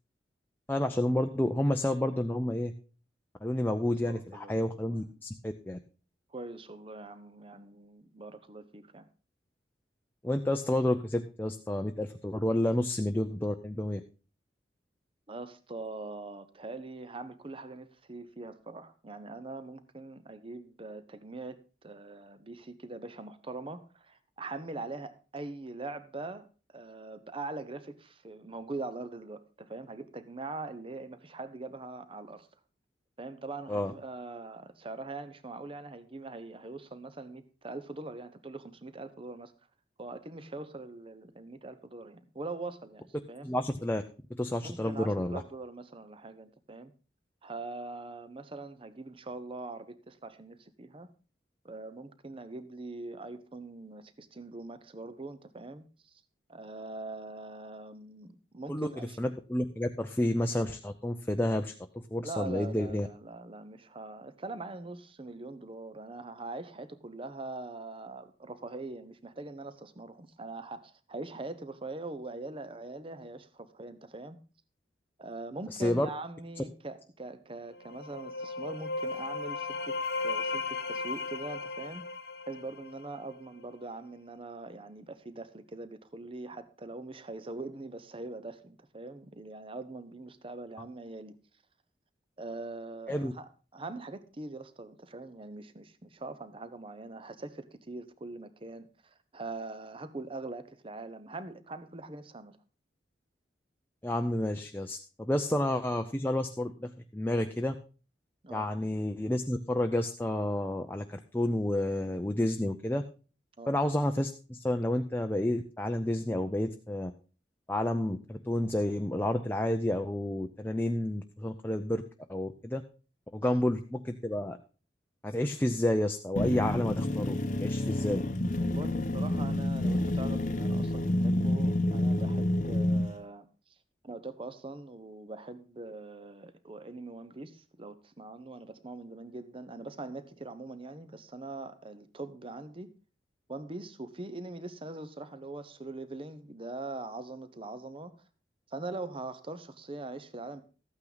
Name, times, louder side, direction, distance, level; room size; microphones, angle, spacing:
voice 1, 0.7-2.7 3.4-5.8 10.2-14.0 33.7-33.9 43.4-44.0 44.4-45.4 58.7-58.9 59.2-63.1 75.7-76.1 76.6-76.7 93.1-93.3 104.0-107.7 108.5-113.0 113.7-117.1 117.7-122.0 122.3-122.8 123.3-124.6 125.2-128.2, left 1 dB, 10° left, 0.6 m, -30 dB
voice 2, 4.0-4.5 4.9-5.1 6.3-9.1 15.3-32.5 33.2-39.5 40.0-43.5 44.6-46.9 47.4-51.1 51.6-56.2 56.5-59.2 62.2-74.4 75.2-80.0 80.2-82.1 82.5-91.4 92.4-102.6 108.4-108.7 113.6-113.7 123.4-123.6 128.6-133.5 134.0-142.9 143.5-148.1 148.7-150.6, right 2 dB, 30° right, 0.8 m, -42 dB
FX Light, 77.7-83.4, left 3 dB, 65° left, 1.2 m, -36 dB
sound 1, 126.4-133.1, left 1 dB, 45° left, 0.8 m, -29 dB
13.5 x 8.8 x 3.9 m
head